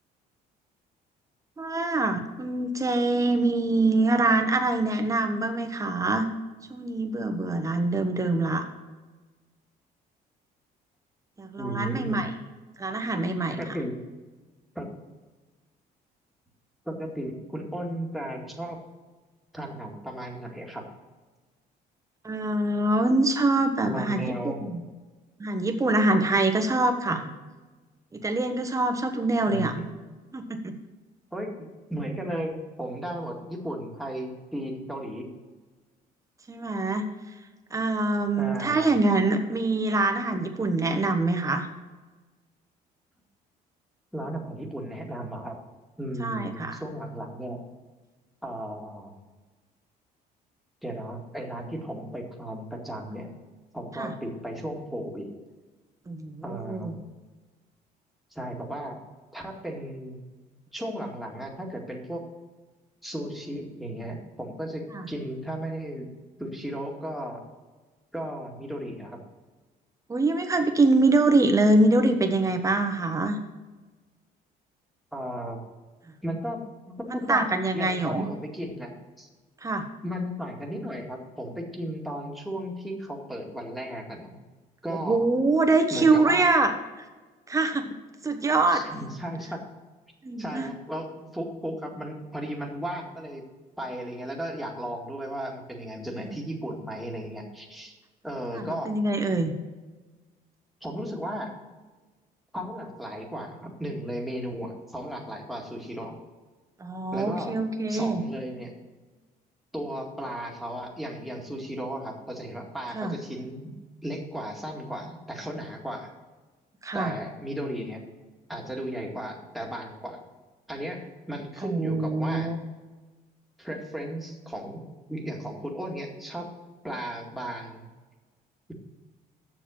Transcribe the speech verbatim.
ว่าคุณเจมีร้านอะไรแนะนำบ้างไหมคะช่วงนี้เบื่อเบื่อร้านเดิมๆละอยากลอืองร้านใหม่มๆร้านอาหารใหม่ๆค่ะปกติปกปกติคุณอ้นจะชอบทานอาหารประมาณไหนครับอ๋อชอบแบบอาหารประมาณแนวญี่ปุ่นอาหารญี่ปุ่นอาหารไทยก็ชอบค่ะอิตาเลียนก็ชอบชอบทุกแนวเลยอ่ะ อืมเฮ้ยเหมือนกันเลยผมได้หมดญี่ปุ่นไทยจีนเกาหลีใช่ไหมอ่าใชถ้าอย่าง่นั้นมีร้านอาหารญี่ปุ่นแนะนำไหมคะร้านอาหารญี่ปุ่นแนะนำอะครับอืใช่มค่ะช่วงหลังๆเนี่ยเอ่อเดี๋ยวนะไอ้ร้านที่ผมไปทานประจำเนี่ยผมก็ค่ะปิดไปช่วงโควิดโอ้โเอ่อหใช่แบบว่าถ้าเป็นช่วงหลังๆอะถ้าเกิดเป็นพวกซูชิอย่างเงี้ยผมก็จะกินค่ะถ้าไม่ได้ซูชิโร่ก็ก็มิโดริอะครับ โอ้ยยังไม่เคยไปกินมิโดริเลยมิโดริเป็นยังไงบ้างคะ เอ่อมันก็ก็มันต่างกันยังไงหรออย่างตอนที่ผมไปกินนะค่ะมันต่างกันนิดหน่อยครับผมไปกินตอนช่วงที่เขาเปิดวันแรกอะเนาะก็โอ้โหได้คิวเหมือนกับว่า เรียค่ะสุดยอด ใช่ใช่ใช่ครับแล้วฟุกฟุกครับมันพอดีมันว่างก็เลยไปอะไรเงี้ยแล้วก็อยากลองด้วยว่ามันเป็นยังไงมันจะเหมือนที่ญี่ปุ่นไหมอะไรเงี้ยเออค่ะก็เป็นยังไงเอ่ยผมรู้สึกว่าเขาหลากหลายกว่าครับหนึ่งเลยเมนูอะเขาหลากหลายกว่าซูชิโร่อ๋อแล้วก็โอเคโอเคสองเลยเนี่ย ตัวปลาเขาอะอย่างอย่างซูชิโร่อะครับเราจะเห็นว่าปลาเขาจะค่ะชิ้นเล็กกว่าสั้นกว่าแต่เขาหนากว่าแต่ค่ะมิโดริเนี่ยอาจจะดูใหญ่กว่าแต่บางกว่าอันเนี้ยมันโอ้ขึ้นอยู่กับว่า preference ของอย่างของคุณอ้นเนี่ยชอบปลาบาง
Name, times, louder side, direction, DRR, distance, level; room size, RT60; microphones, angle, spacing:
voice 1, 1.6-6.3 6.7-8.6 11.4-12.3 12.8-13.6 22.2-24.8 25.4-27.2 28.1-29.7 30.3-30.7 36.5-37.0 37.7-41.7 46.2-46.8 54.0-54.1 56.1-56.9 64.9-65.0 70.1-73.4 77.1-78.2 79.6-79.8 85.0-86.7 87.0-87.1 87.5-87.9 88.2-88.8 90.2-90.7 98.7-99.5 106.8-108.2 112.9-113.2 116.8-117.1 121.6-122.6, right 2 dB, 20° right, 6 dB, 1.3 m, -24 dB
voice 2, 11.6-12.2 13.4-14.0 14.8-14.9 16.9-18.8 19.5-20.9 23.8-24.6 29.5-29.9 31.3-35.3 38.4-39.0 44.1-45.6 46.0-47.6 48.4-49.1 50.8-53.3 53.7-55.3 56.4-57.0 58.3-59.0 59.3-60.2 60.7-62.2 63.0-66.1 66.4-67.4 68.1-69.2 75.1-75.6 76.2-77.5 77.7-79.3 80.0-84.3 84.8-85.2 85.9-86.4 88.7-89.6 90.4-93.4 93.8-97.9 98.2-98.9 100.8-101.5 102.5-106.2 107.1-107.6 107.9-108.7 109.7-113.7 114.0-116.1 116.9-118.0 118.5-120.2 120.7-121.0 121.3-122.5 123.6-124.8 125.1-126.5 126.8-127.9, right 1 dB, ahead, -1 dB, 2.1 m, -35 dB
7.6 x 6.7 x 7.1 m, 1.3 s
cardioid pair, 110°, 17 cm